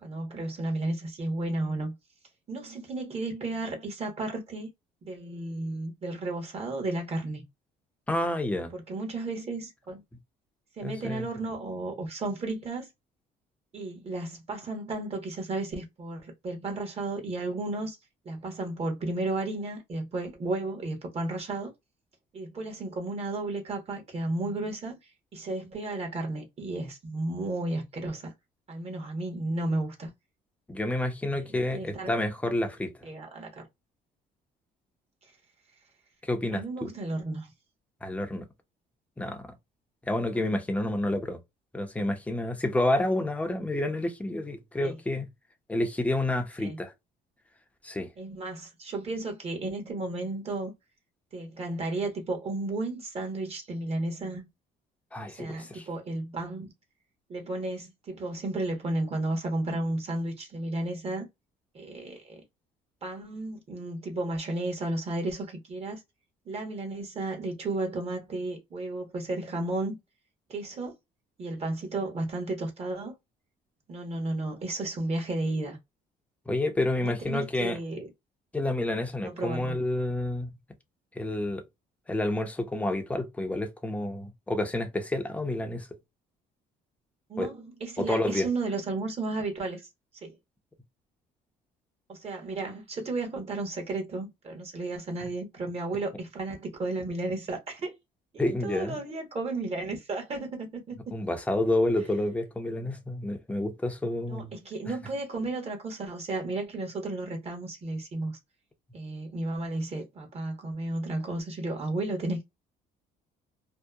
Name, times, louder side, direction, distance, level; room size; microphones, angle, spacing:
voice 1, 0.0-1.9 2.5-4.7 5.0-7.4 8.7-10.0 10.8-12.9 13.7-18.0 18.2-21.7 22.3-25.0 25.3-28.3 28.7-30.1 31.3-32.1 33.0-33.7 36.5-37.5 44.8-45.0 46.6-46.8 48.2-50.7 51.3-54.5 55.3-56.7 57.3-61.3 61.7-62.4 63.0-66.0 66.4-70.0 70.5-70.9 71.4-73.1 73.9-75.8 77.0-78.1 79.2-79.7 87.3-89.8 90.2-90.4 92.1-97.9 98.3-101.1 104.3-108.4 108.9-112.4, right 2 dB, 35° right, 1.0 m, -33 dB
voice 2, 8.1-8.7 10.8-11.3 30.7-32.9 36.2-36.9 38.0-38.4 39.2-39.5 40.0-41.4 41.7-45.3 45.7-46.9 47.8-48.1 55.1-55.9 76.5-77.8 78.5-80.5 81.2-81.6 82.1-85.9 87.4-87.5 88.0-88.5 98.4-99.0 101.1-104.5, left 1 dB, 10° left, 0.6 m, -29 dB
2.8 x 2.1 x 2.2 m
cardioid pair, 110°, 17 cm